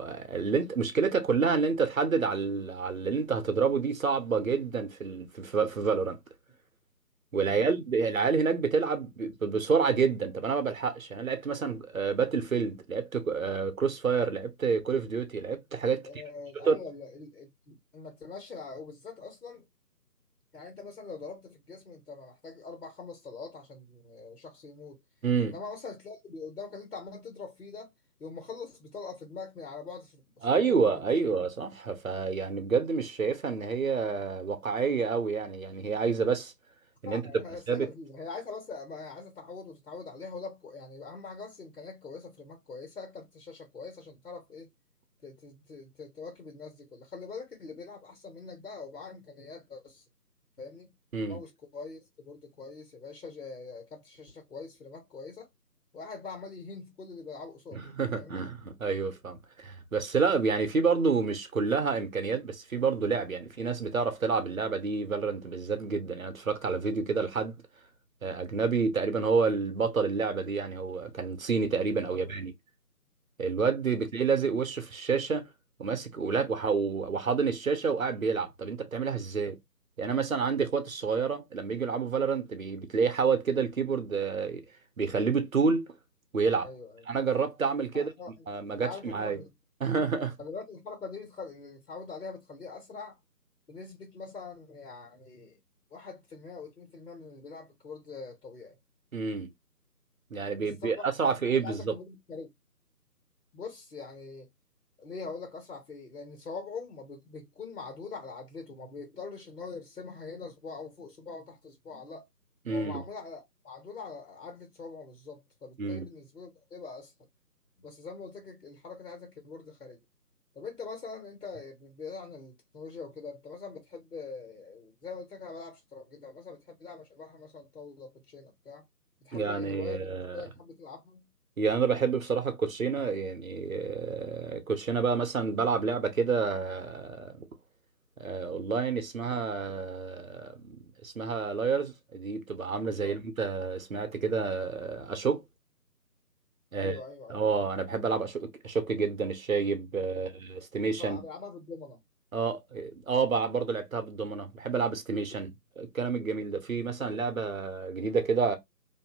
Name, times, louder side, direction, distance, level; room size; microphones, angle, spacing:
voice 1, 0.0-6.2 7.3-16.1 16.6-16.8 25.2-25.5 30.4-36.5 37.0-37.3 37.7-37.9 51.1-51.4 57.7-67.6 68.2-72.5 73.4-75.5 75.8-79.6 80.0-84.6 85.0-85.8 86.3-86.7 87.1-88.1 88.5-89.4 89.8-90.4 99.1-99.5 100.3-101.9 112.7-113.0 115.8-116.0 129.3-130.4 131.6-137.5 138.2-145.4 146.7-147.0 147.3-151.2 152.3-158.6, right 5 dB, 55° right, 0.7 m, -29 dB
voice 2, 15.9-19.7 20.5-25.0 25.4-27.9 28.2-31.0 37.0-44.7 45.2-50.0 50.6-50.9 51.3-55.5 55.9-58.5 72.1-72.3 73.9-74.1 86.6-87.0 87.9-88.5 88.7-89.5 90.4-93.2 93.7-95.6 95.9-98.8 100.6-102.5 103.5-104.5 105.0-112.3 112.7-117.1 117.8-120.0 120.5-128.8 129.2-131.3 143.0-143.2 146.8-147.4 150.1-150.4 151.0-152.0 157.0-157.2, left 4 dB, 65° left, 1.3 m, -43 dB
2.6 x 2.5 x 2.3 m
figure-of-eight pair, 170°, 49 cm